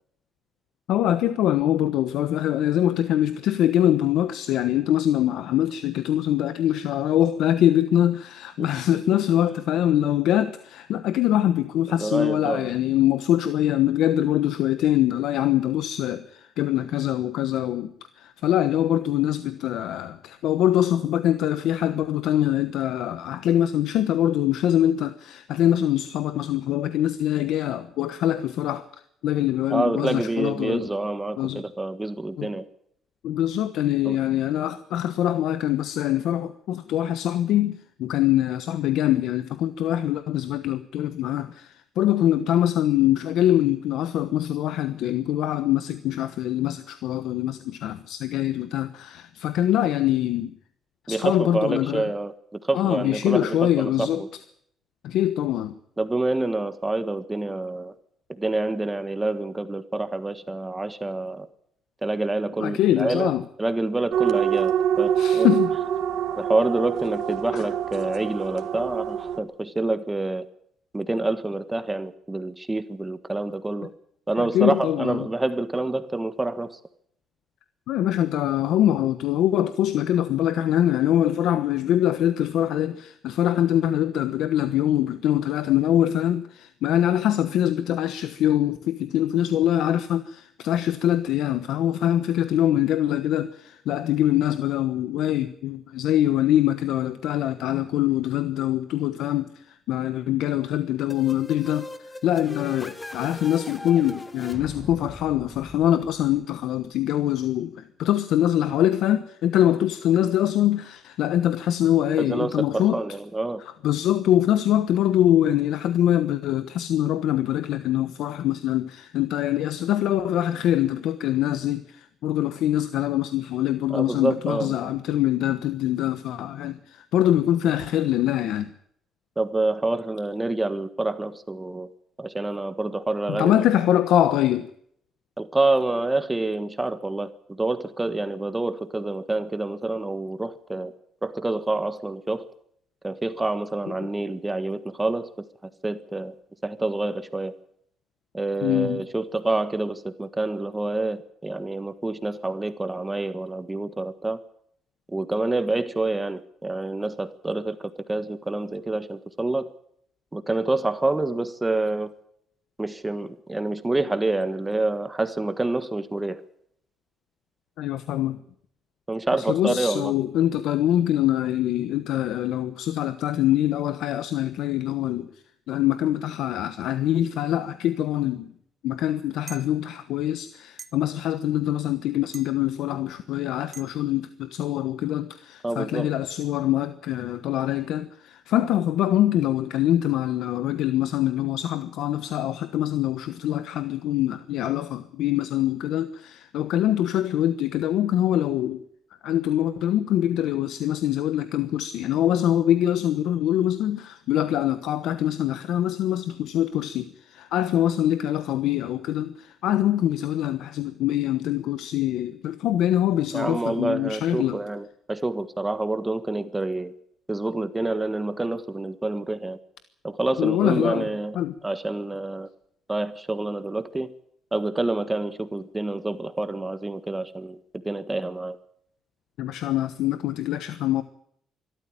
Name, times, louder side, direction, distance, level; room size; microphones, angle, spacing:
voice 1, 0.9-28.8 29.2-30.8 31.4-31.6 32.4-32.5 33.2-50.5 51.1-52.0 52.7-54.2 55.0-55.7 62.6-63.4 65.2-65.7 67.5-67.6 74.4-75.3 77.9-113.0 113.8-128.7 133.3-134.7 148.6-149.0 167.8-168.4 169.5-175.3 175.7-178.5 178.8-198.8 199.2-214.6 220.4-221.1 221.3-221.5 229.4-231.0, left 12 dB, 85° left, 1.1 m, -24 dB
voice 2, 11.9-12.7 29.7-32.6 34.0-34.2 51.1-54.3 56.0-57.9 58.3-61.5 62.0-63.3 63.6-65.5 66.4-70.4 70.9-73.9 74.3-76.8 112.2-113.6 123.9-124.7 129.3-131.9 132.2-133.6 135.4-140.9 141.2-142.5 143.0-145.4 145.8-146.3 146.6-147.5 148.3-154.4 155.1-159.7 160.3-162.1 162.8-166.4 169.1-170.1 185.6-186.1 213.3-216.9 217.3-219.6 220.0-221.4 221.6-222.5 222.9-224.1 224.5-227.6 227.8-228.6, right 2 dB, 15° right, 1.5 m, -27 dB
sound 1, 64.1-69.4, right 9 dB, 70° right, 2.1 m, -25 dB
sound 2, 101.1-106.8, left 2 dB, 15° left, 1.8 m, -40 dB
sound 3, 179.5-179.7 180.8-180.9 182.3-182.5 183.7-183.8, right 6 dB, 35° right, 1.4 m, -40 dB
23.5 x 13.5 x 8.9 m
cardioid pair, 125°, 0 cm